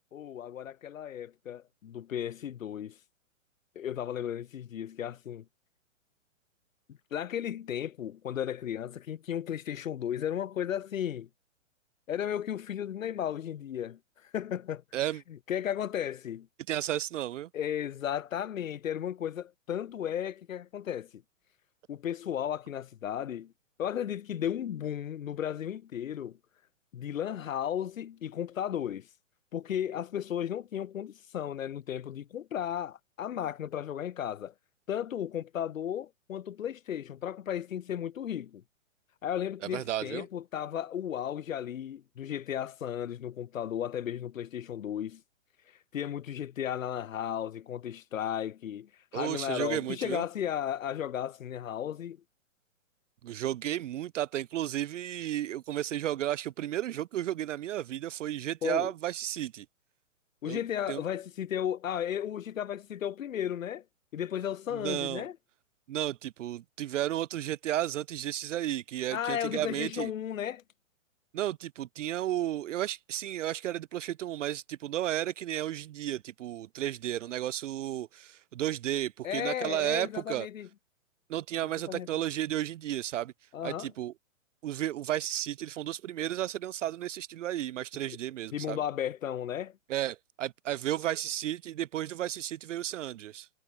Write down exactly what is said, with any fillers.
Ou agora aquela época do P S dois. Eu tava lembrando esses dias que assim, naquele tempo, quando eu era criança, quem tinha um PlayStation dois era uma coisa assim, era meio que o filho do Neymar hoje em dia. É, O que é que acontece? que tem acesso não, viu? Exatamente, era uma coisa, tanto é que o que é que acontece? O pessoal aqui na cidade, eu acredito que deu um boom no Brasil inteiro de lan house e computadores, porque as pessoas não tinham condição, né, no tempo de comprar a máquina para jogar em casa, tanto o computador quanto o PlayStation. Para comprar isso tem que ser muito rico. Aí eu lembro que É nesse verdade, viu? tempo tava o auge ali do G T A San Andreas no computador, até mesmo no PlayStation dois. Tinha muito G T A na Lan House, Counter-Strike, Oxe, eu joguei Ragnarok. Tu muito, viu? chegasse a, a jogar assim na House, Joguei muito até. Inclusive, eu comecei a jogar. Acho que o primeiro jogo que eu joguei na minha vida foi G T A foi. Vice City. O Eu G T A tenho. Vice City é o. Ah, é- o G T A Vice City é o primeiro, né? E depois é o San Andreas, Não, né? não, tipo, tiveram outros G T As antes desses aí, que, é, que Ah, é o do PlayStation antigamente. um, né? Não, tipo, tinha o. Eu acho, sim, eu acho que era de PlayStation um, mas, tipo, não era que nem é hoje em dia, tipo, três D, era um negócio dois D, porque naquela É, é época exatamente não tinha mais a exatamente isso. tecnologia de hoje em dia, sabe? Aí, Aham. tipo, o, V- o Vice City, ele foi um dos primeiros a ser lançado nesse estilo aí, mais três D mesmo, De mundo sabe? abertão, né? É, aí, aí veio o Vice City e depois do Vice City veio o San Andreas.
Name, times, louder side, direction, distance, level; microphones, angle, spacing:
voice 1, 0.1-3.0 3.7-5.4 6.9-11.3 12.1-14.0 14.3-14.8 15.3-16.5 17.5-21.1 21.9-23.5 23.8-26.4 26.9-29.1 29.5-34.5 34.9-38.6 39.2-45.2 45.9-52.2 58.6-58.9 60.4-63.8 64.1-65.4 69.1-70.6 79.2-80.7 81.9-82.2 83.5-83.9 88.1-88.2 88.5-89.8, left 10 dB, 80° left, 1.2 m, -34 dB
voice 2, 16.7-17.5 39.7-40.2 49.1-50.2 53.2-59.6 60.5-60.6 60.9-61.0 64.8-65.2 65.9-70.1 71.3-80.5 81.3-83.3 83.6-84.1 84.6-88.8 89.9-93.5, right 12 dB, 70° right, 0.6 m, -33 dB
hypercardioid pair, 145°, 39 cm